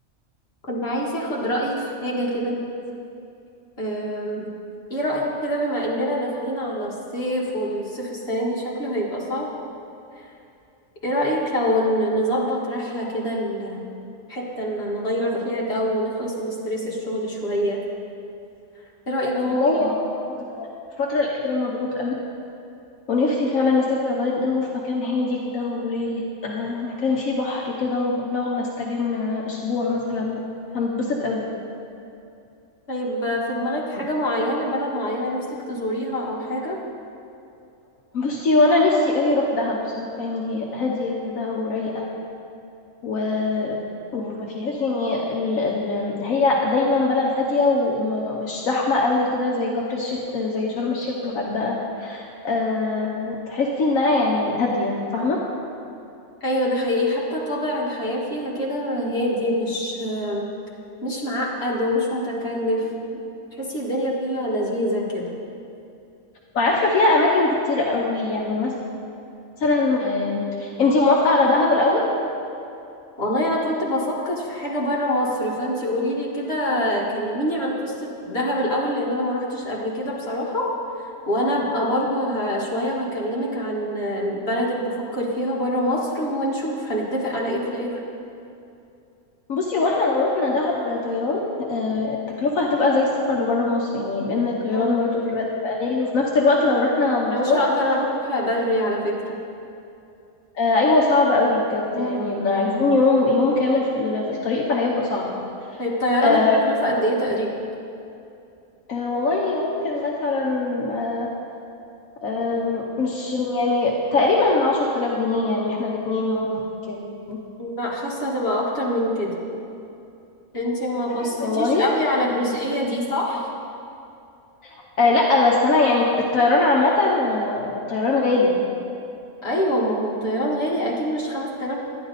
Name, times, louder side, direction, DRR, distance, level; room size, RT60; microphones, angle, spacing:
voice 1, 0.7-2.6 3.8-4.5 4.9-9.5 10.2-10.3 11.0-13.8 14.3-17.8 19.1-19.4 19.8-19.9 32.9-36.8 56.4-60.5 61.0-62.9 63.6-65.2 73.2-80.8 81.3-88.0 94.7-94.9 97.3-99.4 101.9-102.3 105.8-107.5 117.6-119.3 120.5-123.5 129.4-131.8, equal, 50° left, -4 dB, 1.9 m, -25 dB
voice 2, 19.4-20.7 21.0-22.1 23.1-30.4 30.7-31.5 38.1-42.1 43.0-43.8 44.1-55.4 66.5-68.7 69.6-72.0 89.5-91.4 91.7-97.6 100.6-105.3 106.2-106.6 108.9-111.3 112.2-116.6 116.9-117.0 117.3-117.4 121.2-121.9 125.0-128.5, left 3 dB, 80° left, -2 dB, 1.3 m, -22 dB
11.0 x 10.5 x 4.0 m, 2.6 s
omnidirectional pair, 1.4 m